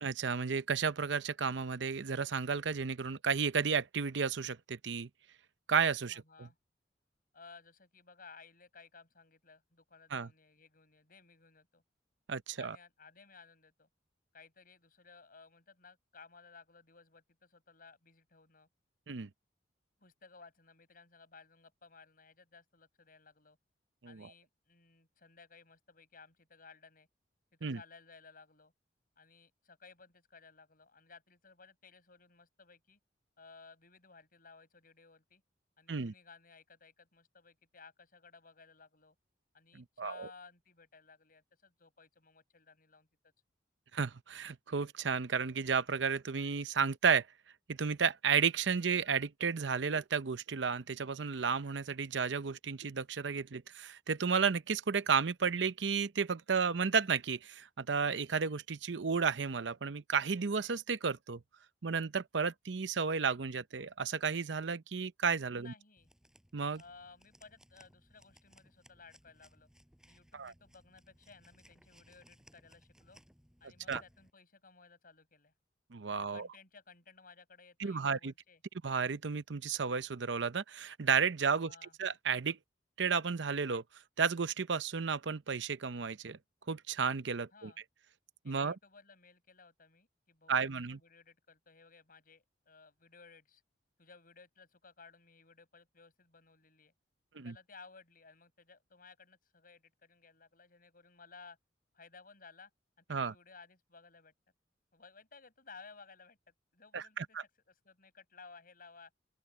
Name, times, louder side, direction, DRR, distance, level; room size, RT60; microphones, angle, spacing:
voice 1, 0.0-5.1 5.7-6.5 10.1-10.3 12.3-12.8 19.1-19.3 24.0-24.3 27.6-27.8 35.9-36.1 39.7-40.3 43.9-47.3 47.7-61.4 61.8-65.7 66.5-66.8 70.3-70.5 73.9-74.0 75.9-76.5 77.8-78.3 78.8-81.7 82.0-82.6 83.0-83.8 84.2-86.4 86.7-87.7 88.5-88.7 90.5-91.0 97.3-97.5 103.1-103.3 106.9-107.3, right 6 dB, 80° right, 0.7 m, -33 dB
voice 2, 6.1-6.6 7.3-11.8 12.6-13.9 14.3-18.7 20.0-23.6 24.1-27.1 27.5-28.7 29.2-33.0 33.4-35.4 35.8-39.2 39.5-43.1 65.4-66.1 66.8-69.7 70.1-73.2 73.6-75.5 76.1-78.6 81.6-82.0 87.5-87.8 88.4-93.6 94.0-96.9 97.3-101.6 101.9-102.7 103.0-104.3 104.9-106.4 106.7-109.1, left 4 dB, 50° left, 7.8 m, -58 dB
sound 1, 66.0-74.3, equal, 5° right, 7.8 m, -61 dB
open air
head